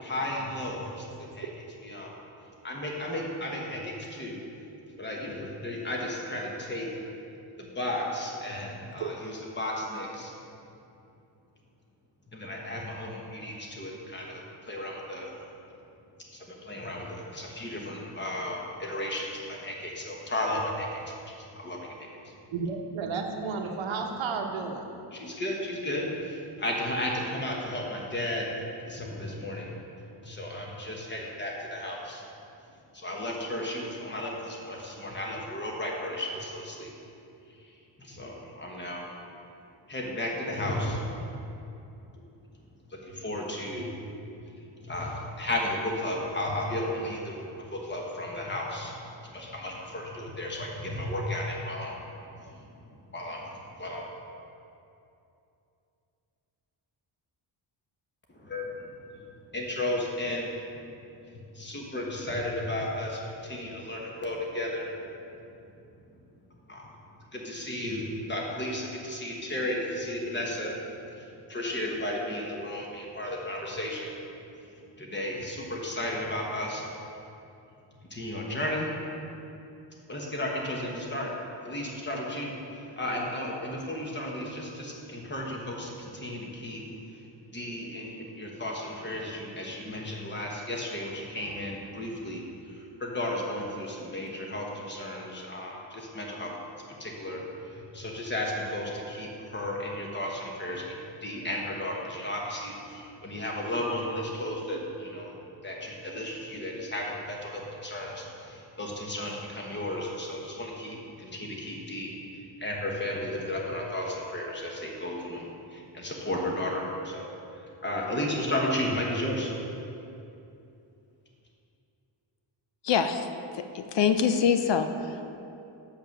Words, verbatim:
high and low of the pancakes, to be honest. I make I make I make pancakes too, but I you know I just kind of take the box and uh, use the box mix, and then I add my own ingredients to it and kind of play around with the. So I've been playing around with some few different uh, iterations of my pancakes. So Tara loves my pancakes. I love making pancakes. Yeah, that's wonderful. How's Tara doing? She's good. She's good. I, I had to come out to help my dad some of this morning, so I'm just heading back to the house. So I left her. She was when I left this morning. This morning I left her real bright early. She was still asleep. So I'm now heading back to the house. Looking forward to uh, having a book club. I'll, I'll be able to lead the book club from the house. I much, I much prefer to do it there, so I can get my workout in while I'm while I'm while I'm. Intros in. Super excited about us continuing to learn and grow together. Good to see you, Doctor Lisa. Good to see you, Terry. Good to see you, Vanessa. Appreciate everybody being in the room, being part of the conversation today. Super excited about us continuing our journey. But let's get our intros in to start. Elise, we'll start with you. Uh, and, uh, and before you start, Elise, just, just encouraging folks to continue to keep D in your thoughts and prayers, as you mentioned last yesterday when she came in briefly. Her daughter's going through some major health concerns, uh, just mental health in particular. So just asking folks to keep her in your thoughts and prayers, D and her daughter, because you know, obviously when you have a loved one this close that you know that you that lives with you that is having mental health concerns, those concerns become yours. And so just want to keep continue to keep D and her family lifted up in our thoughts and prayers as they go through and support her daughter. So. Uh, Elise, we'll start with you. Mike is yours. Yes, th- thank you, Cecil.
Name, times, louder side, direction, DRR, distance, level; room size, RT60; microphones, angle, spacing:
voice 1, 0.0-2.2 2.6-4.4 5.0-6.9 7.6-10.3 12.3-15.3 16.3-21.0 21.5-22.3 25.1-28.5 28.8-29.7 30.2-32.2 32.9-36.9 38.0-39.1 39.9-41.2 43.0-44.0 44.8-47.4 47.7-48.9 49.3-52.0 53.1-54.1 58.4-58.7 59.5-60.5 61.5-64.9 66.7-66.8 67.3-70.7 71.2-74.1 75.0-76.8 78.1-78.9 80.1-81.3 81.6-86.9 87.5-96.5 97.0-105.3 105.6-117.3 117.8-119.5, left 1 dB, 25° left, -1 dB, 1.1 m, -34 dB
voice 2, 8.6-9.1 22.5-24.9, right 5 dB, 75° right, 3 dB, 0.9 m, -33 dB
voice 3, 122.8-123.3 123.5-125.2, left 7 dB, 65° left, 8 dB, 0.5 m, -25 dB
6.7 x 5.7 x 5.9 m, 2.7 s
wide cardioid pair, 160°, 47 cm